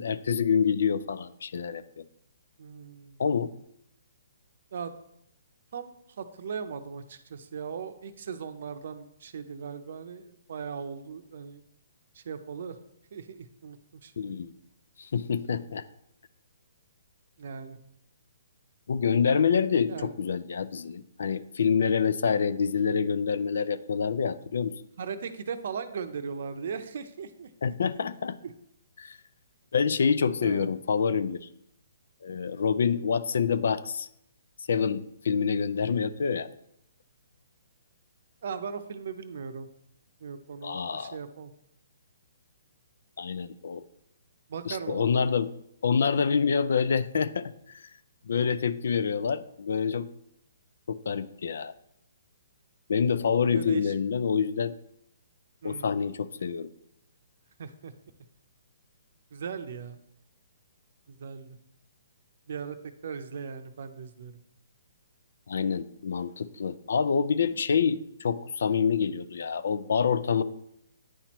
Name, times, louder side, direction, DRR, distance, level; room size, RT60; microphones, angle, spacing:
voice 1, 0.0-2.0 3.2-3.5 14.2-14.5 15.0-15.8 18.9-24.7 27.6-28.4 29.0-29.2 29.7-31.5 32.2-34.1 34.7-36.5 40.6-41.2 43.2-43.8 44.6-45.5 45.8-47.9 48.3-50.1 50.9-51.7 52.9-54.7 55.6-56.7 65.5-70.4, left 6 dB, 70° left, 14 dB, 0.4 m, -27 dB
voice 2, 2.6-3.2 4.7-4.9 5.7-5.9 6.2-11.6 12.1-12.8 13.1-14.3 17.4-17.8 19.9-20.1 25.0-27.5 28.4-28.5 30.4-30.7 38.4-39.7 40.2-41.5 44.5-45.1 53.5-53.9 55.6-55.9 57.6-57.9 59.3-60.0 61.1-61.6 62.5-64.3, right 6 dB, 60° right, 10 dB, 0.6 m, -38 dB
9.2 x 4.3 x 3.0 m, 0.75 s
hypercardioid pair, 145°, 0 cm